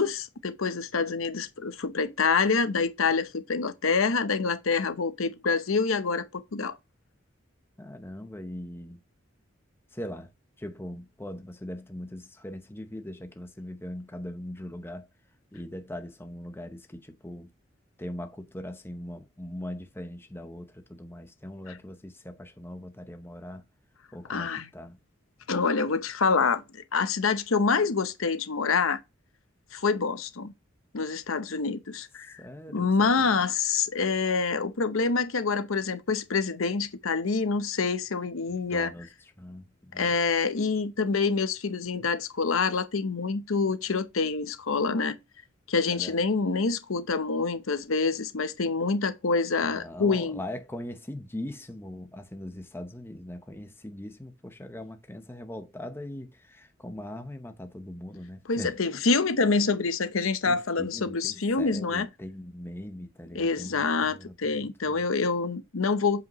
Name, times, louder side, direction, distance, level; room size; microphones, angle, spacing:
voice 1, 0.0-6.8 21.7-21.8 24.3-24.7 25.5-29.0 29.7-30.5 30.9-32.4 32.7-38.9 39.9-45.2 45.7-50.4 58.5-62.1 63.3-66.2, left 4 dB, 90° left, 0.8 m, -26 dB
voice 2, 7.8-9.0 9.9-10.3 10.6-15.1 15.5-17.5 18.0-23.6 24.1-25.0 32.4-33.3 38.5-39.1 39.4-40.1 45.9-46.2 49.7-58.8 60.4-65.1, left 1 dB, 10° left, 0.8 m, -40 dB
7.9 x 5.3 x 3.0 m
head